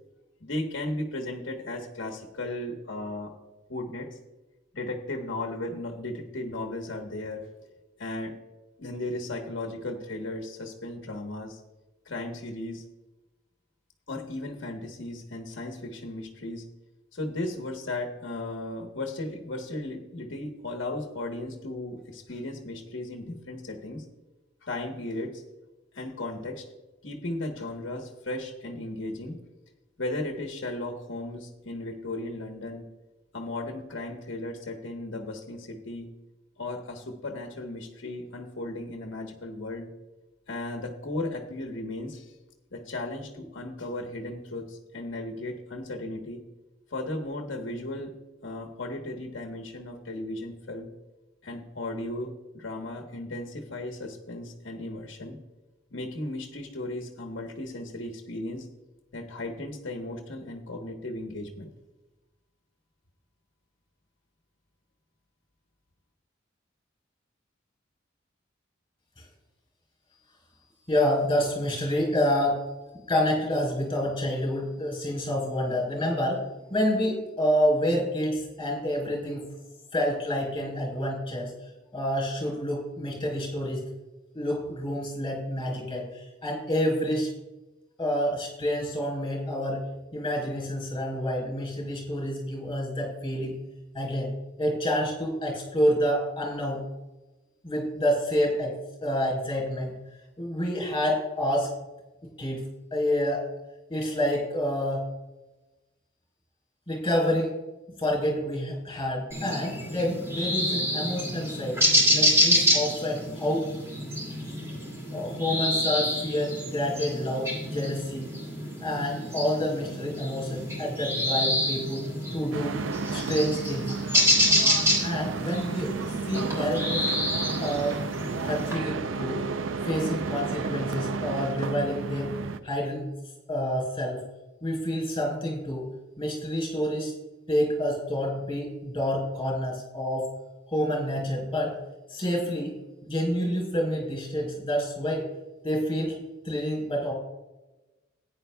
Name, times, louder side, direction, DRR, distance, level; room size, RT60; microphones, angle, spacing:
voice 1, 0.4-3.3 3.7-4.1 4.7-7.5 8.0-8.4 8.8-11.6 12.1-12.8 14.1-16.7 17.1-24.0 24.6-25.4 25.9-26.7 27.0-29.4 30.0-32.9 33.3-36.1 36.6-39.9 40.5-42.3 42.7-46.4 46.9-48.1 48.4-50.9 51.4-55.4 55.9-58.7 59.1-61.7, left 2 dB, 70° left, 2 dB, 1.2 m, -35 dB
voice 2, 70.9-72.6 73.1-76.4 76.7-79.5 79.9-81.5 81.9-83.8 84.3-87.3 88.0-89.8 90.1-93.5 93.9-94.3 94.6-96.8 97.6-98.7 99.0-99.9 100.4-101.7 102.4-102.6 102.9-103.4 103.9-105.0 106.9-107.5 108.0-111.8 112.1-113.7 115.1-118.3 118.8-122.1 122.3-122.8 123.1-123.9 125.0-127.0 127.6-128.0 128.4-129.4 129.8-132.3 132.6-133.1 133.5-134.2 134.6-135.9 136.2-137.1 137.5-140.3 140.7-141.7 142.1-145.3 145.6-146.2 146.4-147.1, equal, 25° left, -1 dB, 3.9 m, -28 dB
sound 1, 109.3-128.7, equal, 15° right, 2.4 m, -27 dB
sound 2, 122.5-132.6, right 4 dB, 85° right, 0.5 m, -32 dB
14.5 x 9.6 x 2.3 m, 1.1 s
head